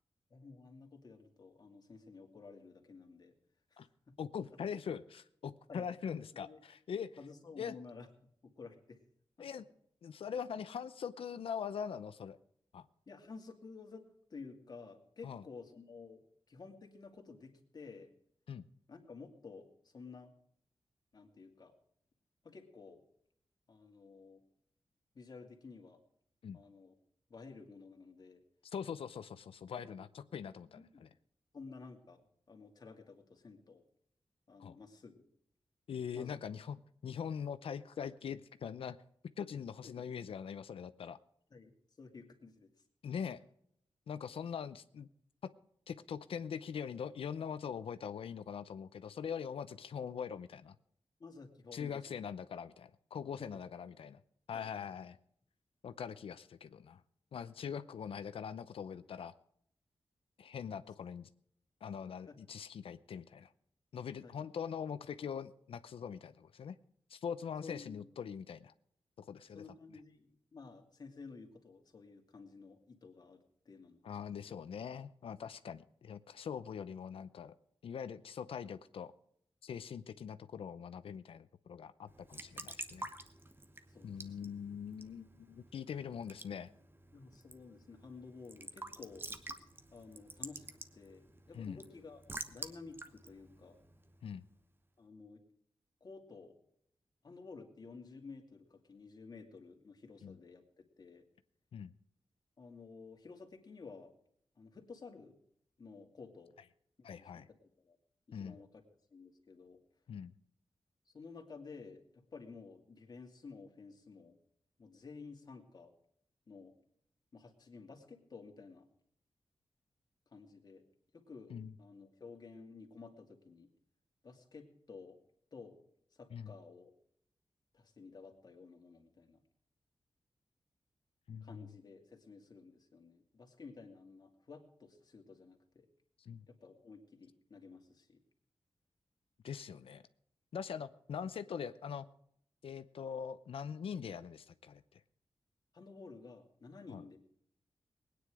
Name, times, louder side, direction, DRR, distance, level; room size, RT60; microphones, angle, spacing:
voice 1, 0.3-3.3 3.7-3.8 5.7-5.9 6.3-6.6 7.2-8.1 8.4-9.0 9.4-9.5 13.1-16.2 16.5-18.1 18.9-20.3 21.1-21.7 22.4-23.0 23.7-24.4 25.1-26.0 26.5-26.9 27.3-28.4 29.8-30.0 30.7-31.1 31.5-33.8 34.5-35.2 36.1-36.4 39.8-40.0 41.5-41.7 42.0-42.7 51.2-52.2 53.4-53.5 54.5-54.7 62.3-62.4 64.2-64.4 67.6-68.0 69.5-74.2 83.9-84.5 87.1-89.3 89.9-90.7 90.9-92.2 92.5-93.8 95.0-95.4 96.0-96.5 97.2-101.2 102.6-104.1 104.6-105.4 105.8-106.6 107.1-108.0 108.3-108.8 109.1-109.8 111.1-114.4 114.8-115.9 116.5-116.7 117.3-118.9 120.3-120.8 121.1-123.7 124.2-125.2 125.5-125.8 126.1-126.9 127.7-129.4 131.4-135.9 136.5-138.2 145.7-147.2, left 4 dB, 45° left, 3 dB, 2.5 m, -53 dB
voice 2, 4.2-7.2 7.6-7.7 9.4-9.6 10.0-12.4 12.7-12.9 15.2-15.4 18.5-18.6 26.4-26.6 28.6-31.1 34.6-34.8 35.9-39.0 39.2-41.2 43.0-43.4 44.1-45.1 45.4-45.5 45.9-50.8 51.7-54.2 54.5-55.2 55.8-57.0 57.3-59.3 60.4-61.3 61.8-63.5 63.9-66.8 67.1-68.7 69.2-69.6 74.0-77.5 77.8-79.1 79.6-83.1 84.0-86.7 91.5-91.8 94.2-94.4 100.2-100.4 101.7-101.9 107.0-107.5 108.3-108.6 110.1-110.3 121.5-121.7 126.3-126.5 131.3-131.7 136.2-136.5 139.4-140.0 140.5-142.1 142.6-145.0 146.9-147.0, left 7 dB, 90° left, 12 dB, 0.7 m, -42 dB
Raindrop / Drip / Trickle dribble, 82.1-94.5, right 2 dB, 25° right, 1.1 m, -50 dB
20.5 x 9.7 x 4.9 m, 0.68 s
wide cardioid pair, 140°, 9 cm